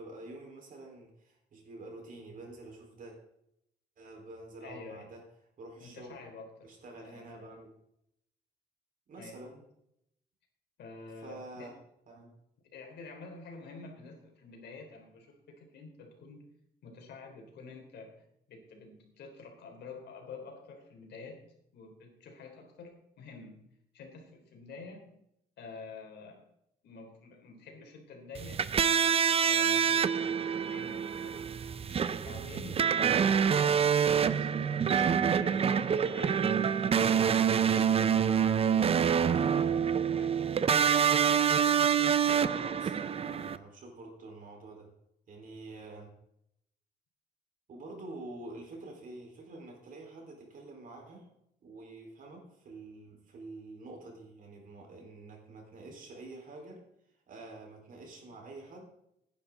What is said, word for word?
ببقى يومي مثلا مش بيبقى روتيني، بنزل اشوف ده، آه، بنزل اقعد ايوه مع ايوه، ده، بروح الشغل، متشعب اكتر. بشتغل هنا ايوه بعمل ايوه. مثلا. ف ف دي الحاجة دي عامة حاجة مهمة بالذات في البدايات. أنا بشوف فكرة إن أنت تكون متشعب وتكون أنت بت... بت- بتطرق أبواب أبواب أكتر في البدايات وبتشوف حاجات أكتر مهم. عشان أنت في, في بداية آه ما بت- ما بتحبش أنت تضيق آه مجهودك في ال... في البداية. بعدين مثلا انا بشوف برضو الموضوع ده يعني. وبرضو الفكرة في ايه، الفكرة انك تلاقي حد تتكلم معاه ويفهمك في ال... في النقطة دي، يعني بم... انك ما تناقشش اي حاجة، آه ما تناقشش مع اي حد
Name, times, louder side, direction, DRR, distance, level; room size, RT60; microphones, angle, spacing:
voice 1, 0.0-3.1 4.0-5.2 5.6-6.2 6.6-7.7 9.1-9.6 11.2-11.7 12.1-12.3 42.3-44.9 45.3-46.1 47.7-51.3 51.6-56.8 57.3-58.9, right 2 dB, 55° right, 1 dB, 4.3 m, -47 dB
voice 2, 4.6-5.1 5.8-7.6 9.2-9.4 10.8-11.7 12.6-16.4 16.8-18.2 18.5-21.4 21.7-23.6 23.9-25.1 25.6-26.4 26.8-28.6 29.0-31.5 31.9-36.5 36.9-39.9 40.1-40.5, left 4 dB, 75° left, 3 dB, 3.5 m, -49 dB
sound 1, 28.4-43.6, right 7 dB, 35° right, 0.5 m, -26 dB
17.0 x 10.0 x 3.9 m, 0.78 s
cardioid pair, 135°, 17 cm